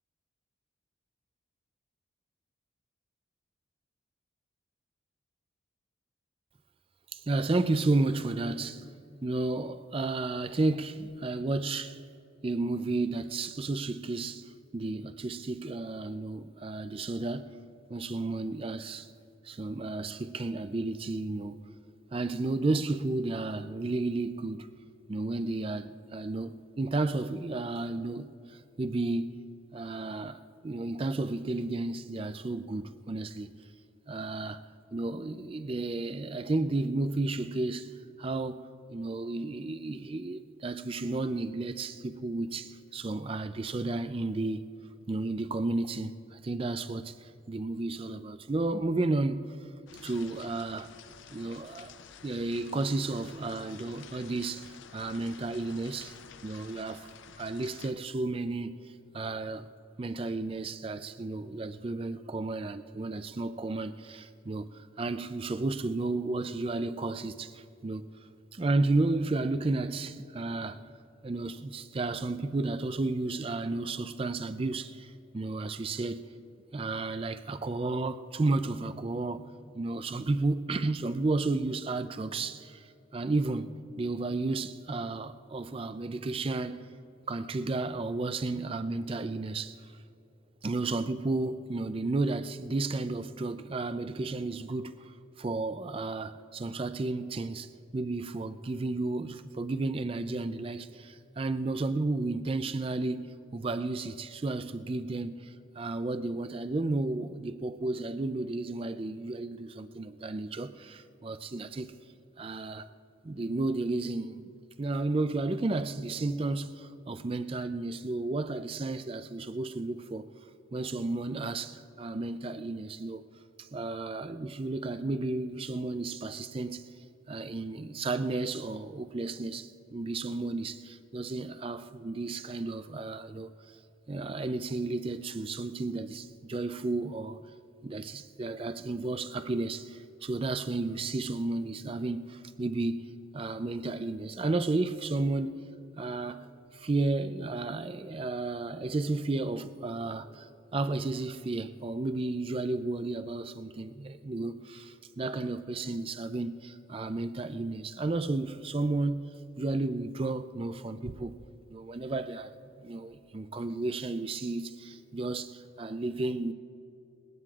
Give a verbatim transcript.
Yeah, thank you so much for that. You know, uh, I think I watched a movie that also showcases the autistic, uh, you know, uh, disorder when someone has some uh, speaking ability, you know, and you know those people they are really really good, you know, when they are, uh, you know, in terms of, uh, you know, maybe, uh, you know, in terms of intelligence, they are so good, honestly. Uh, you know, the I think the movie showcase how, you know, that we should not neglect people with some uh, disorder in the, you know, in the community. I think that's what the movie is all about. You know, moving on to, uh, you know, uh, the causes of, uh, you know, all this uh, mental illness. You know, we have uh, listed so many uh, mental illness that, you know, that's very very common and one that's not common. You know, and you're supposed to know what usually causes it. You know, and you know if you are looking at, uh, you know, there are some people that also use, uh, you know, substance abuse. You know, as we said, uh, like alcohol, too much of alcohol. You know, some people some people also use hard drugs, and even the overuse uh, of uh, medication can trigger or worsen uh, mental illness. You know, some people, you know, they know that this kind of drug uh, medication is good for uh, some certain things, maybe for giving you for giving energy and the likes. And you know, some people will intentionally overuse it so as to give them uh, what they want. I don't know the purpose. I don't know the reason why they usually do something of that nature, but you know, I think uh, they know the reason. Now, you know, if you are looking at the symptoms of mental illness, you know, what are the signs that we're supposed to look for when someone has uh, mental illness? You know, uh, if you look at maybe if someone is persistent uh, in sadness or hopelessness, maybe someone is doesn't have this kind of, uh, you know, uh, anything related to something that is joyful or that is that, that involves happiness. So that's when you see someone is having maybe uh, mental illness. And also if someone uh, fear uh, uh, excessive fear of uh, have excessive fear or maybe usually worry about something, eh, you know, that kind of person is having uh, mental illness. And also if someone usually withdraw, you know, from people, you know, whenever they are, you know, in congregation, you see it just uh, living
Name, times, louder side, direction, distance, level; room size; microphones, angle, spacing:
voice 1, 7.1-8.9 9.2-12.0 12.4-17.5 17.9-19.1 19.4-21.6 22.1-24.7 25.1-29.4 29.7-33.5 34.1-34.7 34.9-44.6 45.1-49.5 50.0-50.9 51.3-51.9 52.2-56.1 56.4-57.1 57.4-58.8 59.1-59.7 60.0-64.7 65.0-68.0 68.5-70.8 71.2-76.3 76.7-83.7 84.0-86.9 87.3-89.8 90.6-111.9 112.4-112.9 113.2-114.5 114.8-120.3 120.7-123.3 123.6-126.9 127.3-133.8 134.1-137.4 137.8-145.5 146.0-146.5 146.7-159.3 159.6-161.4 161.7-162.5 162.8-166.5, right 2 dB, 25° right, 0.4 m, -32 dB
sound 1, 49.9-57.9, left 7 dB, 70° left, 0.6 m, -51 dB
21.0 x 17.5 x 2.4 m
head